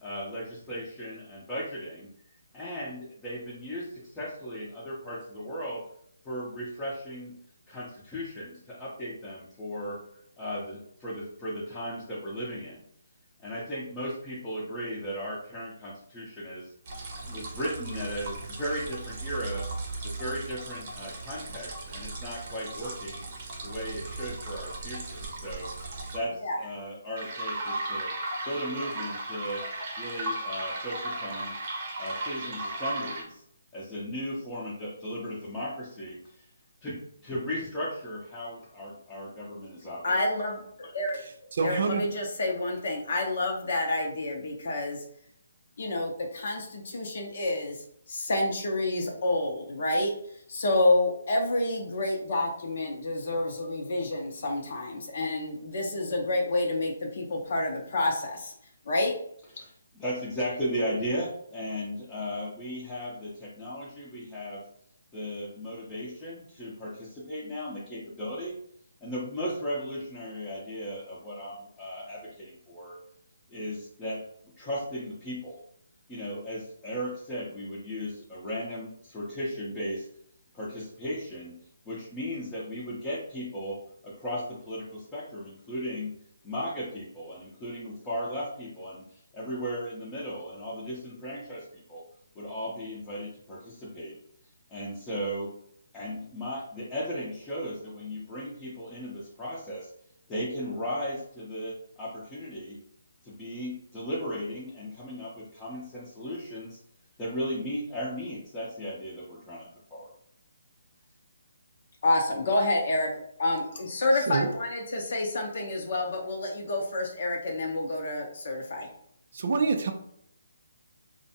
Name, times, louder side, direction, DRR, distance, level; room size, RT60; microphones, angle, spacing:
voice 1, 0.0-2.1 2.5-5.8 6.2-7.3 7.7-10.0 10.4-12.8 13.4-16.7 17.2-19.6 20.0-23.2 23.6-25.7 26.1-28.1 28.4-29.6 30.0-31.6 32.0-33.4 33.7-36.4 36.8-37.0 37.2-40.2 59.5-64.6 65.1-68.5 69.0-73.0 73.5-74.2 74.4-75.6 76.1-80.1 80.5-81.5 81.9-83.8 84.0-86.1 86.4-92.0 92.3-94.2 94.7-95.5 95.9-99.9 100.3-102.8 103.2-106.8 107.2-110.1, equal, 15° left, -8 dB, 0.6 m, -36 dB
sound 1, 16.9-26.2 27.2-33.2, right 2 dB, 40° right, 0.7 m, -36 dB
voice 2, 40.0-41.2 41.6-45.0 45.8-58.5 58.9-59.1 112.0-113.1 113.4-118.9, left 2 dB, 55° left, 0 dB, 0.6 m, -28 dB
voice 3, 41.5-42.1 114.3-114.5 119.3-119.9, right 4 dB, 55° right, 5 dB, 0.4 m, -26 dB
2.5 x 2.1 x 2.7 m, 0.69 s
hypercardioid pair, 150°, 0 cm